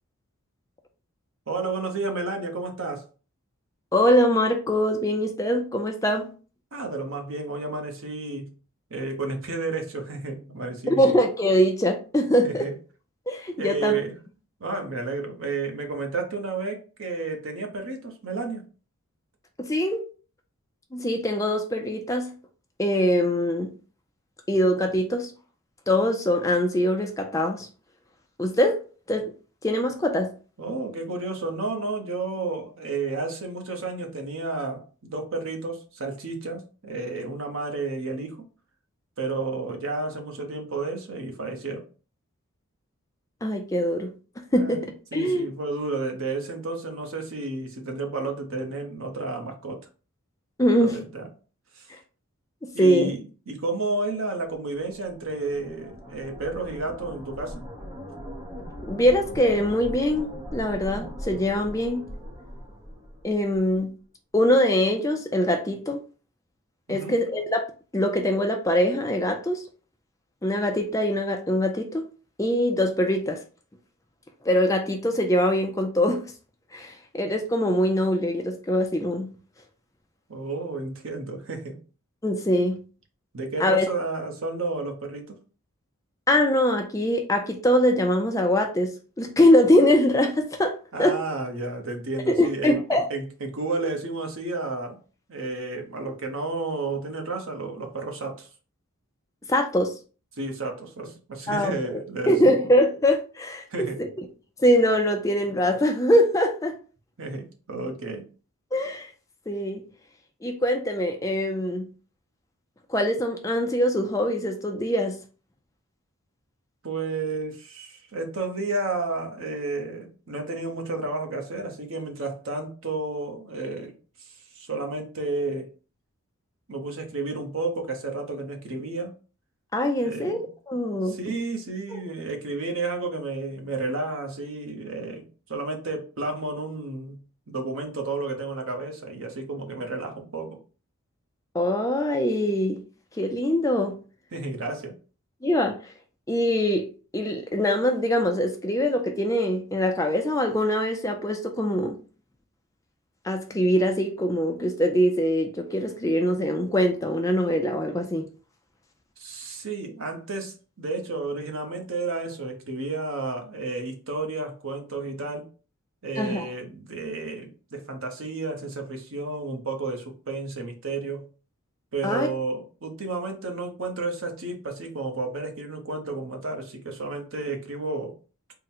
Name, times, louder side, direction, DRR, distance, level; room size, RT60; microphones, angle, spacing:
voice 1, 1.5-3.0 6.7-8.5 8.9-11.1 12.4-12.7 13.6-14.2 14.6-18.6 30.6-38.5 39.2-41.8 44.6-44.8 45.1-49.8 50.8-51.2 51.7-51.9 52.7-57.6 66.9-67.2 80.3-81.8 83.3-85.4 90.9-92.8 93.1-95.0 95.3-98.5 100.4-102.5 103.7-104.0 107.2-108.3 116.8-123.9 124.2-125.7 126.7-129.1 130.0-130.5 131.1-137.2 137.5-140.6 144.3-144.9 159.2-165.5 166.0-171.3 171.9-178.1, right 3 dB, 65° right, 4 dB, 0.9 m, -31 dB
voice 2, 3.9-6.3 10.9-12.7 13.3-14.0 19.6-20.0 20.9-22.3 22.8-23.7 24.5-25.3 25.9-27.7 28.4-28.8 29.1-29.3 29.6-30.3 43.4-44.1 44.5-44.9 45.1-45.5 50.6-51.0 51.9-52.0 52.6-53.1 58.9-62.0 63.2-64.0 64.3-66.0 66.9-67.6 67.9-69.6 70.4-72.1 72.4-73.4 74.4-76.2 76.7-79.3 82.2-82.8 83.6-83.9 86.3-91.2 92.3-93.1 99.5-99.9 101.5-104.1 104.6-106.8 108.7-109.1 109.5-109.8 110.4-111.9 112.9-115.2 129.7-130.4 130.7-131.2 131.9-132.0 141.5-142.8 143.2-144.0 145.4-145.9 146.3-146.9 147.1-152.0 153.2-158.3 166.2-166.5 172.0-172.3, equal, 15° left, 3 dB, 0.4 m, -23 dB
sound 1, 54.6-63.8, equal, 20° right, 0.9 m, -40 dB
3.7 x 2.2 x 4.3 m, 0.37 s
head